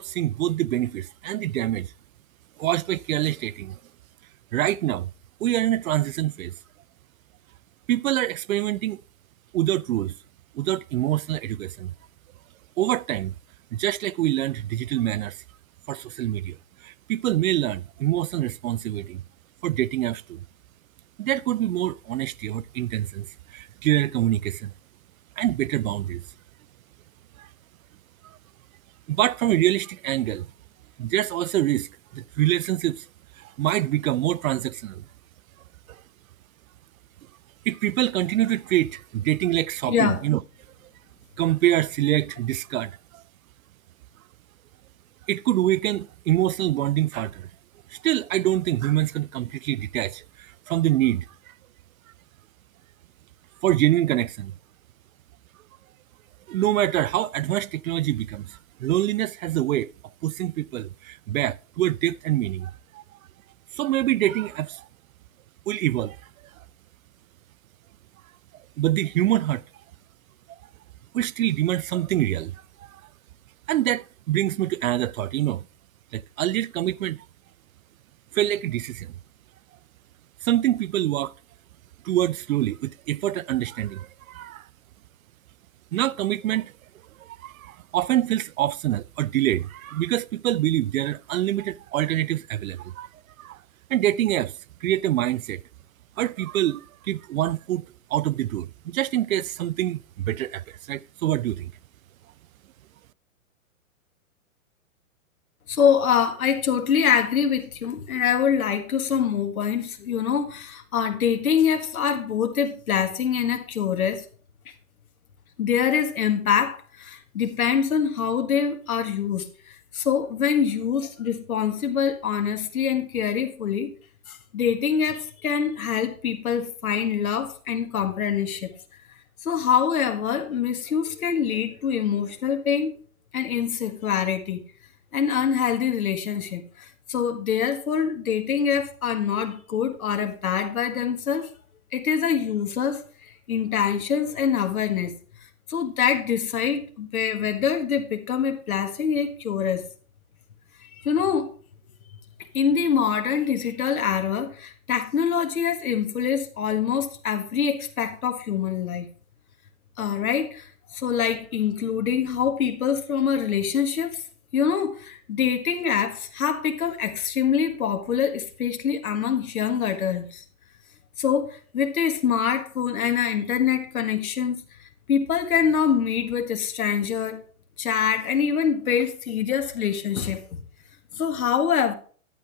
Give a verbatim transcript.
seeing both the benefits and the damage caused by careless dating. Right now, we are in a transition phase. People are experimenting without rules, without emotional education. Over time, just like we learned digital manners for social media, people may learn emotional responsibility for dating apps too. There could be more honesty about intentions, clearer communication, and better boundaries. But from a realistic angle, there's also risk that relationships might become more transactional. If people continue to treat dating like shopping, Yeah. you know, compare, select, discard, it could weaken emotional bonding further. Still, I don't think humans can completely detach from the need for genuine connection. No matter how advanced technology becomes, loneliness has a way of pushing people back toward depth and meaning. So maybe dating apps will evolve, but the human heart will still demand something real. And that brings me to another thought, you know, like earlier commitment felt like a decision, something people walked towards slowly with effort and understanding. Now commitment often feels optional or delayed because people believe there are unlimited alternatives available. And dating apps create a mindset where people keep one foot out of the door just in case something better appears, right? So what do you think? So uh, I totally agree with you, and I would like to some more points. You know, uh, dating apps are both a blessing and a curse. There is impact depends on how they are used. So when used responsible, honestly, and carefully, dating apps can help people find love and companionship. So, however, misuse can lead to emotional pain and insecurity and unhealthy relationship. So, therefore, dating apps are not good or a bad by themselves. It is a user's intentions and awareness. So that decide whe- whether they become a blessing or curse. You know, in the modern digital era, technology has influenced almost every aspect of human life, uh, right? So, like including how people from a relationships, you know, dating apps have become extremely popular, especially among young adults. So, with a smartphone and a internet connections, people can now meet with a stranger, chat, and even build serious relationship. So, however,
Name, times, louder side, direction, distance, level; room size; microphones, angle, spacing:
voice 1, 0.0-1.9 2.6-3.8 4.5-5.1 5.4-6.5 7.9-9.0 9.5-10.2 10.5-11.9 12.8-13.3 13.7-15.4 15.9-16.6 16.8-19.2 19.6-20.4 21.2-23.3 23.5-24.7 25.4-26.2 27.4-27.5 29.1-30.5 31.0-33.0 33.4-35.0 37.7-40.4 41.4-43.2 45.3-47.5 47.9-51.3 53.6-54.5 56.5-59.9 60.2-63.0 63.7-64.8 65.7-66.2 68.8-69.6 71.1-72.5 72.9-73.0 73.7-75.7 76.1-77.2 78.3-79.1 80.4-81.3 82.0-84.6 85.9-86.7 87.2-93.1 93.4-93.6 93.9-94.5 94.8-95.6 96.2-97.9 98.1-101.7, right 13 dB, 70° right, 0.5 m, -25 dB
voice 2, 39.9-40.2 105.7-114.3 115.6-123.9 124.3-128.7 129.4-132.9 133.3-134.6 135.1-141.5 141.9-145.1 145.7-149.9 151.0-151.5 152.5-159.1 160.0-164.2 164.5-170.4 171.2-177.4 177.8-180.6 181.1-181.9, left 7 dB, 75° left, 1.7 m, -25 dB
11.0 x 8.8 x 3.5 m
hypercardioid pair, 165°, 43 cm